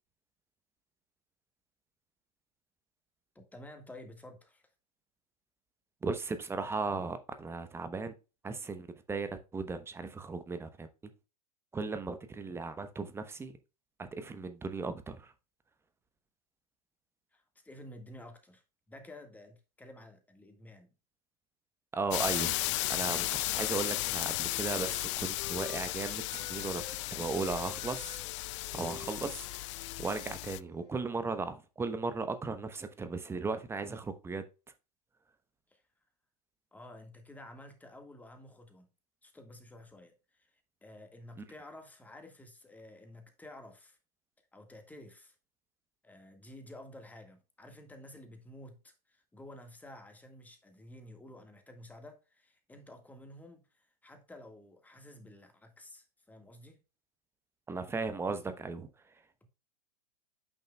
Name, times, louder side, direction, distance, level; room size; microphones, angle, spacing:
voice 1, 3.3-4.6 17.3-20.9 35.7-35.8 36.7-38.9 39.2-44.0 44.5-45.3 46.0-56.8 59.4-59.5, left 1 dB, 5° left, 1.6 m, -52 dB
voice 2, 6.0-8.1 8.4-11.1 11.7-13.6 14.0-15.3 21.9-22.5 22.9-26.8 27.1-28.2 28.7-29.7 30.0-34.4 57.7-59.1, right 4 dB, 10° right, 0.9 m, -36 dB
sound 1, 22.1-30.6, left 18 dB, 50° left, 0.4 m, -35 dB
Wind instrument woodwind instrument, 23.7-27.0 27.3-31.1, left 7 dB, 65° left, 2.9 m, -51 dB
9.1 x 5.5 x 2.3 m
hypercardioid pair, 105°, 21 cm